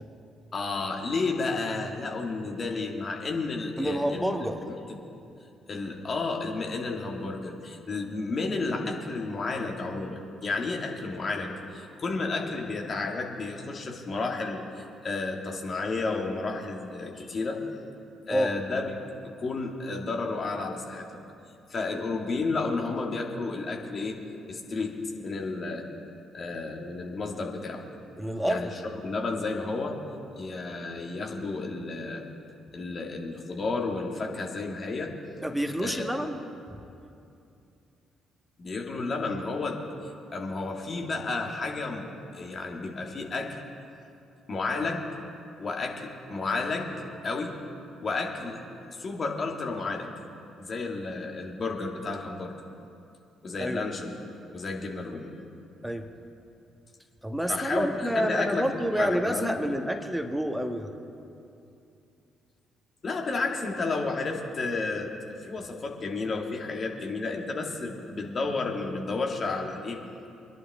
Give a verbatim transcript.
آه ليه بقى لقوا إن ده ليه؟ مع إن ال من ال الهمبرجر. ال ال آه الم من الهمبرجر ال من الأكل المُعالج عمومًا، يعني إيه أكل مُعالج؟ كل ما الأكل بيتعالج بيخش في مراحل آآ تصنيعية ومراحل كتيرة آه. آآ ده بيكون ضرره أعلى على صحتك، فالأوروبيين لقوا إن هُم بياكلوا الأكل إيه straight من ال آآ من المصدر بتاعه، من يعني الأرض. يشربوا اللبن زي ما هو، ي ياخدوا ال ال الخضار والفاكهة زي ما هي ما بيغلوش آآ اللبن؟ بيغلوا اللبن، هو د ما هو في بقى حاجة م يعني بيبقى في أكل مُعالج وأكل مُعالج أوي وأكل super ultra مُعالج، زي ال البرجر بتاع الهمبرجر وزي أيوه. اللانشون وزي الجبنة الرومي. أيوه. طب ما أصل فحاول أنا تخلّي أنا أكلك برضه يعني مُعالج بازهق من الأكل الraw أوي ده. لأ بالعكس أنت لو عرفت ت في وصفات جميلة وفي حاجات جميلة، أنت بس بتدوّر ما بتدوّرش على إيه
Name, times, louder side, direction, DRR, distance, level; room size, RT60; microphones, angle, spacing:
voice 1, 0.5-4.3 4.6-5.0 5.7-17.6 18.3-21.2 21.7-24.2 24.4-25.8 26.3-27.8 28.4-28.7 29.0-29.9 30.4-32.3 32.7-35.1 35.8-36.1 38.6-39.8 40.0-42.1 42.3-43.5 44.5-45.0 45.6-46.9 47.2-47.5 48.0-48.6 49.0-50.1 50.6-52.5 53.4-54.1 54.5-55.3 57.5-59.8 63.0-70.0, left 3 dB, 40° left, 1 dB, 2.2 m, -32 dB
voice 2, 3.8-4.6 18.3-18.5 21.9-22.0 28.2-28.7 35.4-36.4 36.7-36.8 53.6-53.8 55.8-56.0 57.2-60.9, equal, 5° right, 5 dB, 1.5 m, -28 dB
24.5 x 11.0 x 3.7 m, 2.6 s
figure-of-eight pair, 45°, 0 cm